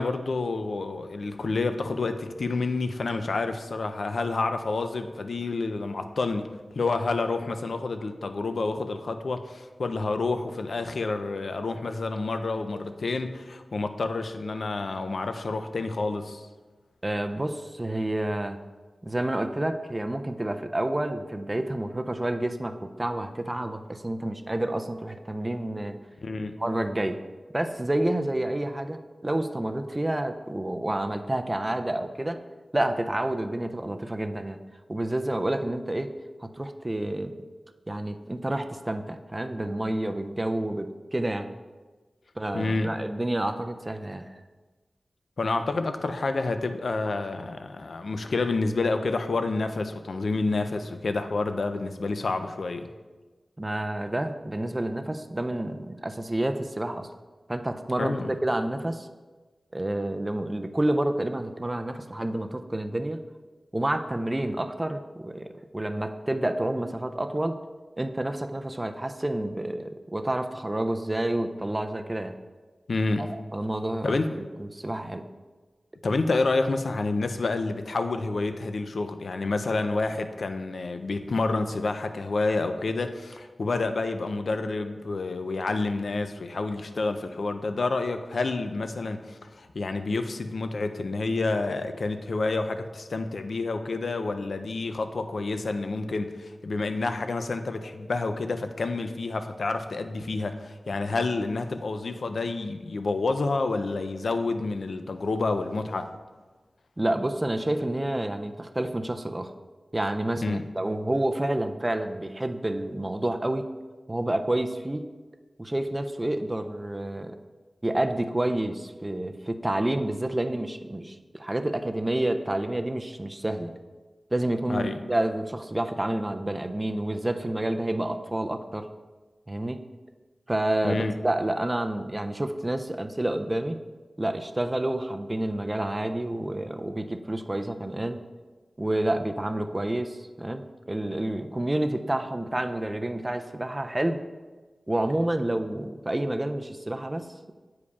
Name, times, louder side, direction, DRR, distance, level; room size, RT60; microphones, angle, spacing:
voice 1, 0.0-16.4 26.2-26.6 42.5-43.0 45.4-52.9 58.0-58.3 72.9-73.3 74.0-74.3 76.0-106.1 110.4-110.6 124.7-125.0 130.8-131.1, left 3 dB, 75° left, 8 dB, 0.4 m, -29 dB
voice 2, 17.0-18.6 19.0-26.0 26.6-27.2 27.5-32.4 32.7-34.6 34.9-36.1 36.4-37.4 37.9-41.5 42.4-44.4 53.6-57.1 57.5-59.1 59.7-63.2 63.7-67.6 68.0-72.3 73.2-75.2 107.0-109.5 109.9-113.7 114.1-115.1 115.6-117.4 117.8-123.7 124.3-128.9 129.5-129.8 130.5-133.8 134.2-138.2 138.8-144.2 144.9-147.3, right 1 dB, 20° right, 6 dB, 0.3 m, -29 dB
8.1 x 4.9 x 2.3 m, 1.3 s
wide cardioid pair, 90°, 0 cm